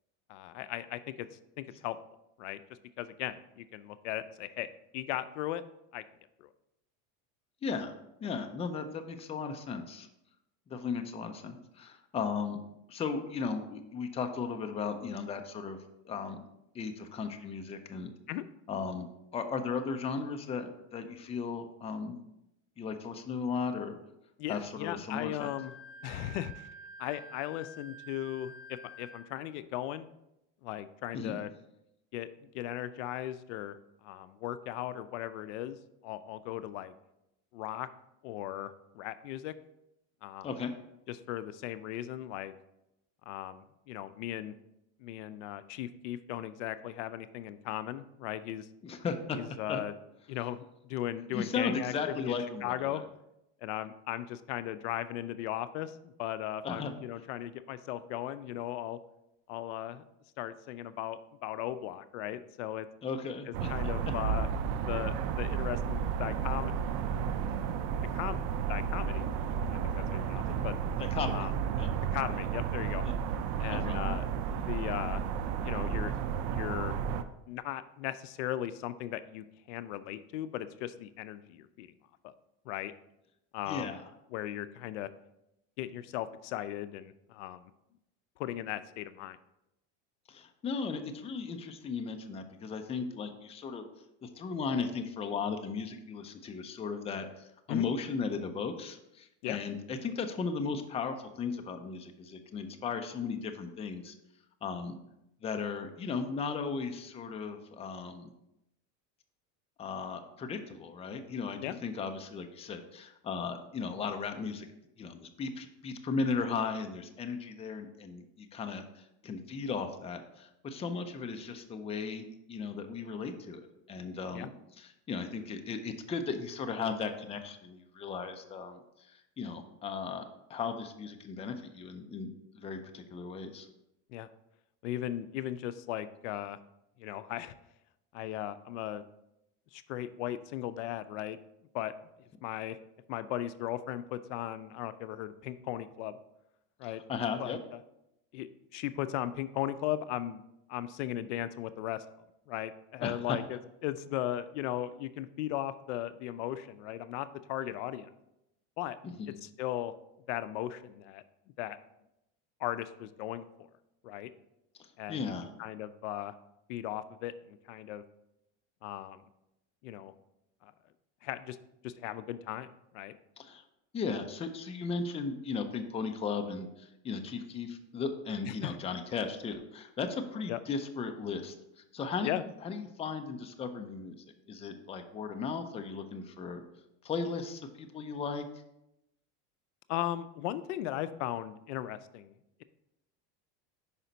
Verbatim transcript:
Uh, I I I think it's think it's helpful, right? Just because, again, you can look at it and say, "Hey, he got through it, I can get through it." Yeah, yeah. No, that that makes a lot of sense. Definitely makes a lot of sense. Um, so, you know, we, we talked a little bit about, you know, that sort of um, age of country music, and Mhm. um, are, are there other genres that that you feel um, you like to listen to a lot, or have Yeah, sort of a yeah, similar I, effect? um I I listen to if I if I'm trying to get going, like, trying Hmm. to get get energized or, um, work out or whatever it is, I'll I'll go to, like, rock or rap music, um, Okay. just for the same reason, like, um, you know, me and me and, uh, Chief Keef don't exactly have anything in common, right? He's he's, uh, you know, doing You doing sound gang exactly activity in like him, by the Chicago, way. and I'm I'm just kinda driving into the office, but, uh, if I'm, you know, trying to get myself going, you know, I'll I'll, uh, start singing about about O Block, right? So it's Okay. it's kind of, uh, the the interesting dichom the com dichotomy, I think that's how you pronounce it, but, Dichotomy. um Yeah. dichotomy, yep, there you go. Yeah. No And, problem. uh, the, uh, you know, you're you're not necessarily something that you can relate to, but it's just the energy you're feeding off of, right? Um, Yeah. where you're kinda getting yourself excited and, um, putting in that state of mind. No, and it's really interesting you mentioned that, because I think, like, you sort of, the through line, I think, for a lot of the music you listen to is sort of that Mhm. emotion that it evokes. Yeah. And I think that's one of the most powerful things about music, is it can inspire so many different things um, that are, you know, not always sort of um, uh, predictable, right? You know, I do Yeah. think, obviously, like you said, uh, you know, a lot of rap music, you know, this beat beats per minute are high, and there's energy there, and, and you kind of can feed off that. But so much of it is just the way, you know, that we relate to it. And Yeah. um, you know, I think it, it, it's good that you sort of have that connection, and you've realized, um, you know, uh, how this music can benefit you in, in very particular ways. Yeah. Well, even even just like, uh, you know, I I, uh, I'm a straight white single dad, right? But if my if my buddy's girlfriend puts on, I don't know if you ever heard of Pink Pony Club, right? I have, But, yep. uh, he she puts on Pink Pony Club, I'm I'm singing and dancing with the rest of them, right? And, like, it's it's the you know, you can feed off the the emotion, right? I'm not the target audience, but Hmm. it's still that emotion that that artist was going for, right? And you Yeah. can kind of, uh, feed off of it and kind of, um, you know, uh, ha just just have a good time, right? Yeah, so so you mentioned, you know, Pink Pony Club, and, you know, Chief Keef, the and, you know, Johnny Cash too. That's a pretty Yep. disparate list. So how do Yeah. you how do you find and discover new music? Is it like word of mouth? Are you looking for playlists of people you like? Um, one thing that I've found interesting,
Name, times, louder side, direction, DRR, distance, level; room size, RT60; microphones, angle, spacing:
voice 1, 0.3-1.3 1.6-2.0 2.4-2.6 3.0-4.7 4.9-5.6 5.9-6.0 6.4-6.5 18.3-18.4 24.4-25.7 26.0-26.7 27.0-30.1 30.6-31.5 32.1-35.8 36.0-36.9 37.5-37.9 38.2-39.5 40.2-40.5 41.1-42.5 43.3-44.5 45.0-48.7 49.3-49.9 50.3-53.0 53.6-59.0 59.5-60.0 60.4-62.9 63.5-66.7 68.1-68.4 68.7-69.2 69.6-70.8 71.3-71.5 72.1-73.0 73.6-74.3 74.6-75.2 75.6-76.1 76.5-76.9 77.5-81.9 82.2-82.3 82.7-82.9 83.5-84.0 84.3-85.1 85.8-87.7 88.4-89.4 97.7-97.8 99.4-99.6 111.6-111.8 124.3-124.5 134.1-134.3 134.8-136.6 137.0-137.5 138.1-139.0 139.7-141.4 141.7-141.9 142.4-142.8 143.1-146.2 146.8-147.0 147.4-147.6 148.3-148.5 148.7-150.4 150.7-152.0 152.5-158.1 158.8-159.0 159.4-159.9 160.3-161.2 161.6-161.8 162.6-163.7 164.0-164.3 165.0-165.3 165.6-166.3 166.7-168.0 168.8-169.2 169.8-170.1 170.6-170.7 171.2-171.6 171.8-173.1 178.6-178.8 180.5-180.6 182.2-182.4 189.9-192.3, left 13 dB, 80° left, 14 dB, 0.5 m, -37 dB
voice 2, 7.6-7.9 8.2-10.1 10.7-12.6 12.9-15.8 16.0-16.4 16.7-18.1 18.7-19.1 19.3-22.2 22.8-24.0 24.5-25.5 31.1-31.4 40.4-40.7 48.8-49.4 49.7-49.8 51.3-53.0 56.6-56.9 63.0-63.7 71.0-71.5 71.8-71.9 73.7-74.0 83.7-84.1 90.3-93.8 94.2-104.1 104.6-104.9 105.4-108.3 109.8-114.7 115.0-123.6 123.9-124.5 124.8-130.2 130.5-132.3 132.5-133.7 146.8-147.6 153.0-153.4 159.0-159.3 165.1-165.5 173.4-173.6 173.9-184.2 184.5-186.6 187.0-188.4, left 5 dB, 15° left, 6 dB, 0.5 m, -36 dB
Wind instrument woodwind instrument, 25.4-29.3, right 1 dB, ahead, 1.9 m, -49 dB
sound 1, 63.5-77.2, right 7 dB, 55° right, 0.5 m, -32 dB
5.5 x 5.1 x 3.9 m, 0.86 s
supercardioid pair, 125°, 36 cm